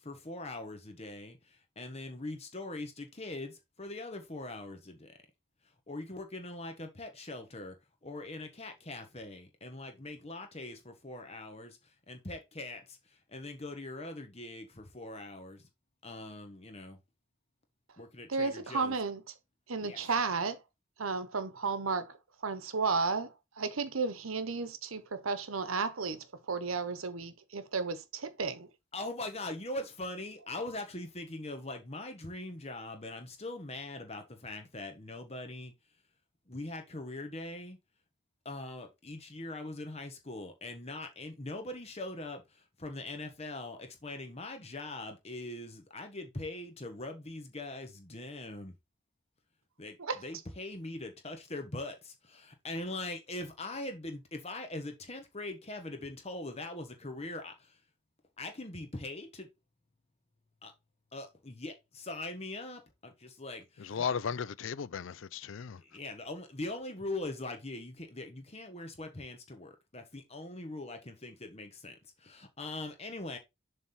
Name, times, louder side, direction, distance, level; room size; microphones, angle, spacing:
voice 1, 0.0-5.1 5.9-7.7 8.0-15.6 16.0-17.0 18.0-18.9 19.8-20.0 28.9-35.7 36.5-37.8 38.4-48.7 49.8-57.8 58.4-59.5 60.6-60.7 61.1-64.0 65.8-73.4, left 2 dB, 30° left, 1.2 m, -42 dB
voice 2, 18.3-19.2 19.7-20.6 21.0-22.2 22.4-28.7 50.0-50.2, right 4 dB, 85° right, 0.9 m, -33 dB
voice 3, 63.8-65.8, left 6 dB, 65° left, 0.4 m, -35 dB
7.3 x 3.5 x 4.3 m
head